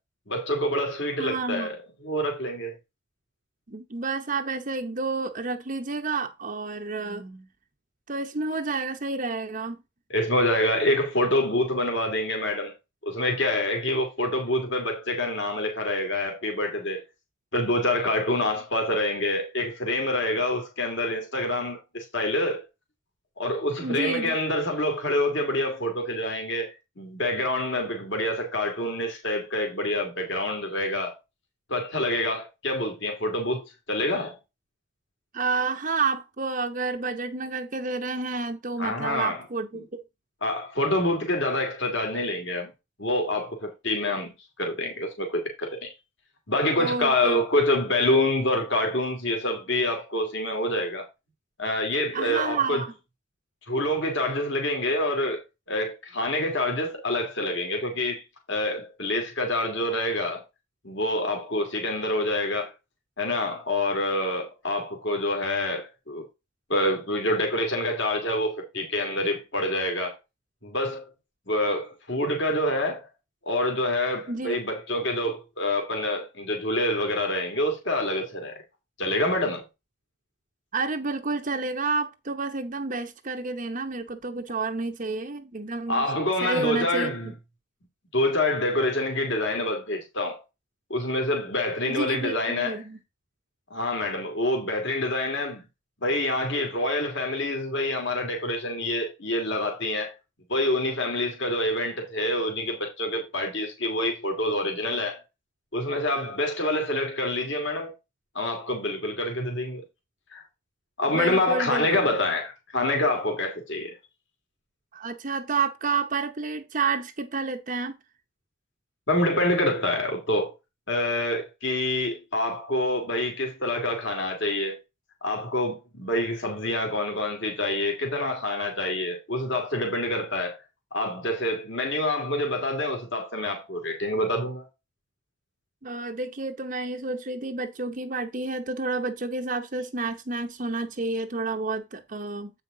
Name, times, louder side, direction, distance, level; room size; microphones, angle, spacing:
voice 1, 0.3-1.8 2.0-2.7 10.1-12.7 13.0-17.0 17.5-22.6 23.4-31.1 31.7-34.4 38.8-39.4 39.7-39.8 40.4-42.7 43.0-44.3 44.6-45.9 46.5-51.0 51.6-52.8 53.7-55.4 55.7-58.2 58.5-60.4 60.8-62.7 63.2-66.2 66.7-70.2 70.6-71.1 71.5-73.0 73.4-78.6 79.0-79.6 85.9-87.3 88.1-90.4 90.9-92.8 93.7-95.6 96.0-100.1 100.5-105.2 105.7-107.9 108.3-109.8 110.3-110.4 111.0-114.0 119.1-120.5 120.9-124.8 125.2-130.6 130.9-134.6, left 1 dB, 55° left, 2.5 m, -26 dB
voice 2, 1.2-1.7 3.7-7.5 8.1-9.8 23.8-24.3 35.3-40.0 46.8-47.4 52.1-52.9 74.3-74.6 80.7-86.0 86.4-87.1 91.9-93.0 111.1-111.9 114.9-117.9 135.8-142.5, right 3 dB, 40° right, 0.8 m, -30 dB
8.3 x 5.5 x 3.8 m
head